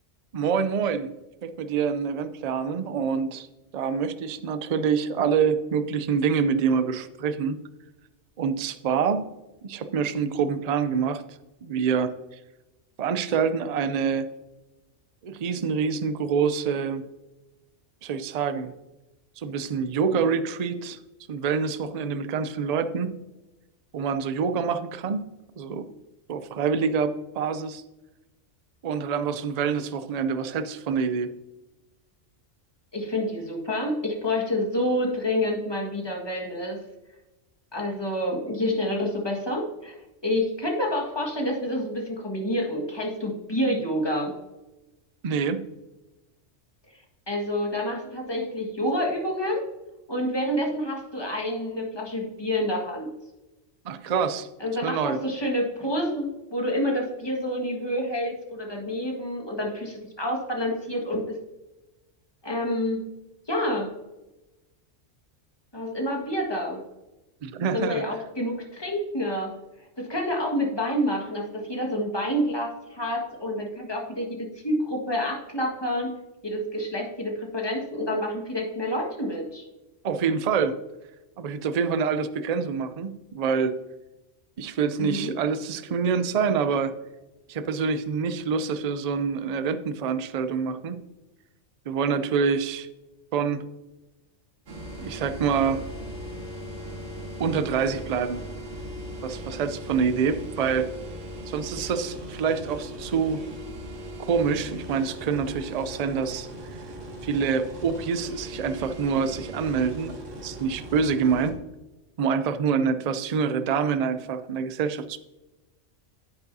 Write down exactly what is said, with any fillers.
Moin, moin. Ich möchte mit dir ein Event planen und da möchte ich natürlich alle möglichen Dinge mit dir mal besprechen. Und zwar, ich habe mir schon einen groben Plan gemacht. Wir veranstalten eine riesen, riesengroße, wie soll ich sagen, so ein bisschen Yoga-Retreat, so ein Wellness-Wochenende mit ganz vielen Leuten, wo man so Yoga machen kann, also so auf freiwilliger Basis und halt einfach so ein Wellness-Wochenende. Was hältst du von der Idee? Ich finde die super. Ich bräuchte so dringend mal wieder Wellness. Also je schneller, desto besser. Ich könnte mir aber auch vorstellen, dass wir das so ein bisschen kombinieren. Kennst du Bier-Yoga? Nee. Also da machst du tatsächlich Yoga-Übungen und währenddessen hast du eine Flasche Bier in der Hand. Ach krass, das Und ist dann mir machst du auch neu. so schöne Posen, wo du immer das Bier so in die Höhe hältst oder daneben und dann fühlst du dich ausbalanciert und bist, ähm, ja, du hast immer Bier da. Du musst aber ja auch genug trinken. Ja. Das können wir auch mit Wein machen, also dass jeder so ein Weinglas hat und dann können wir auch wieder jede Zielgruppe abklappern, jedes Geschlecht, jede Präferenz und dann machen vielleicht mehr Leute mit. Auf jeden Fall. Aber ich will jetzt auf jeden Fall eine Altersbegrenzung machen, weil ich will jetzt nicht Mhm. alles diskriminierend sein, aber ich habe persönlich nicht Lust, dass wir so ein- eine Rentenveranstaltung machen. Wir wollen natürlich schon, ich sag mal, unter dreißig bleiben. Was, was hältst du von der Idee? Weil sonst ist das vielleicht auch zu komisch. Ich meine, es können natürlich auch sein, dass viele Opis sich einfach nur sich anmelden, ist nicht böse gemeint, um einfach nur eine etwas jüngere Dame einfach in der Gesellschaft zu.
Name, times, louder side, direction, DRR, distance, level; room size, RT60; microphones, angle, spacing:
voice 1, 0.3-1.1 1.4-3.5 3.7-7.6 8.4-9.2 9.6-11.2 11.6-12.1 13.0-14.3 15.2-17.0 18.0-18.7 19.4-21.0 21.3-23.2 23.9-25.3 25.6-25.9 26.3-27.8 28.8-31.4 45.2-45.6 53.8-54.5 54.8-55.2 67.4-68.0 80.0-80.8 81.4-83.8 84.6-86.9 87.5-91.0 91.9-92.9 93.3-93.6 95.0-95.8 97.4-98.4 99.2-100.9 101.5-103.4 104.2-106.5 107.2-110.1 110.4-111.6 112.2-115.2, right 6 dB, 45° right, 10 dB, 0.5 m, -26 dB
voice 2, 32.9-36.8 37.7-40.0 40.2-44.4 47.3-49.6 50.1-53.1 54.6-61.4 62.4-63.0 63.5-63.9 65.7-66.8 67.7-69.5 70.0-76.1 76.4-79.7 85.0-85.3, left 1 dB, 20° left, -1 dB, 1.7 m, -28 dB
sound 1, 94.7-111.5, equal, 80° right, 1.8 m, -39 dB
10.5 x 8.4 x 2.7 m, 1.0 s
omnidirectional pair, 1.3 m